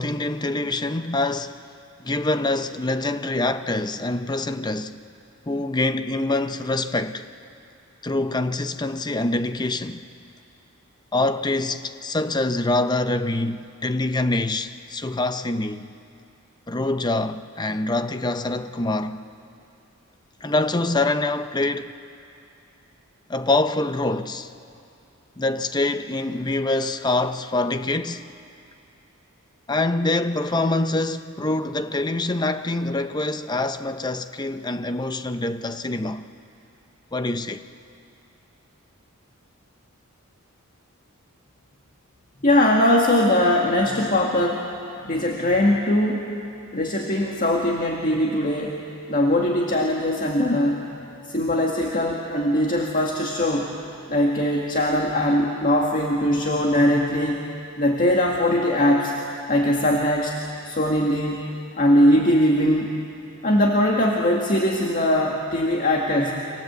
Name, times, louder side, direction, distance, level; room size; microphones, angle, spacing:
voice 1, 0.0-1.6 2.0-5.0 5.5-7.3 8.0-10.1 11.1-15.9 16.7-19.2 20.4-22.0 23.3-24.5 25.4-28.3 29.7-36.2 37.1-37.6, left 2 dB, 20° left, 0.6 m, -25 dB
voice 2, 42.4-44.6 45.0-46.2 46.7-48.8 49.1-50.8 51.3-53.7 54.1-57.4 57.8-59.1 59.5-60.3 60.6-61.4 61.7-62.9 63.4-66.3, left 1 dB, 40° left, 1.8 m, -21 dB
29.5 x 24.5 x 8.1 m
head